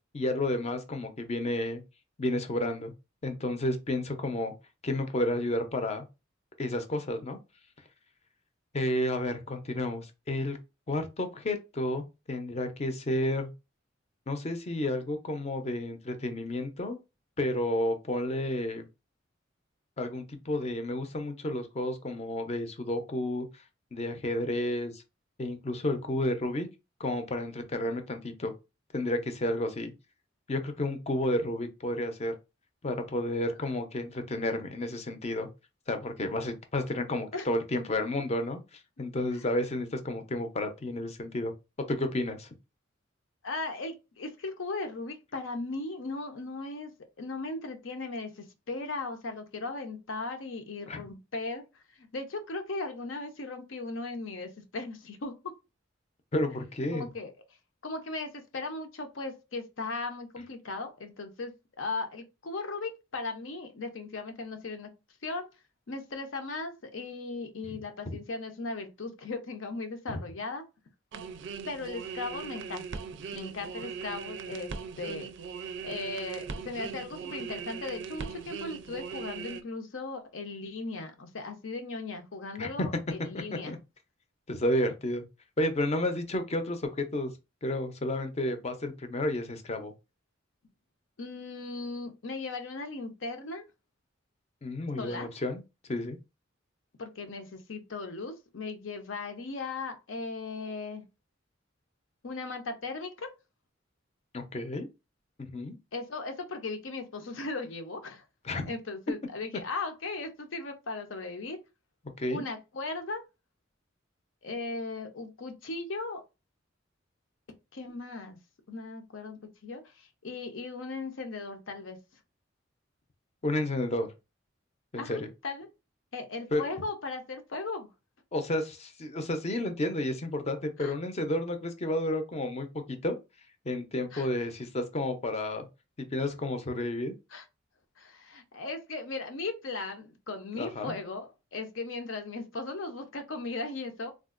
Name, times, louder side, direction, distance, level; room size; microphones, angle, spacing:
voice 1, 0.1-1.8 2.2-2.9 3.2-4.5 4.8-6.1 6.6-7.4 8.7-10.6 10.9-13.5 14.3-17.0 17.4-18.9 20.0-23.5 23.9-24.9 25.4-26.7 27.0-28.5 28.9-29.9 30.5-32.3 32.8-35.5 35.9-41.5 41.9-42.5 50.9-51.0 56.3-57.1 70.1-70.2 82.6-82.9 83.3-83.8 84.5-85.2 85.6-87.3 87.6-89.9 94.6-95.6 95.9-96.2 104.3-104.9 105.4-105.8 108.4-108.7 112.2-112.4 123.4-124.1 124.9-125.3 126.5-126.6 128.3-133.2 133.7-135.7 136.0-137.1 140.5-141.0, left 1 dB, 35° left, 0.6 m, -31 dB
voice 2, 43.4-51.7 52.0-55.5 56.9-57.3 57.8-64.9 65.2-65.5 65.9-70.6 71.6-72.8 73.3-75.3 75.8-83.8 91.2-93.6 95.0-95.3 97.0-101.0 102.2-103.3 105.9-108.2 108.7-111.6 112.3-113.2 114.4-116.2 117.7-118.4 118.7-122.0 125.0-125.7 126.1-127.9 130.8-130.9 134.1-134.3 137.3-137.4 138.0-144.1, left 3 dB, 75° left, 0.7 m, -37 dB
sound 1, 71.1-79.6, right 6 dB, 65° right, 0.4 m, -39 dB
3.6 x 2.4 x 2.4 m
head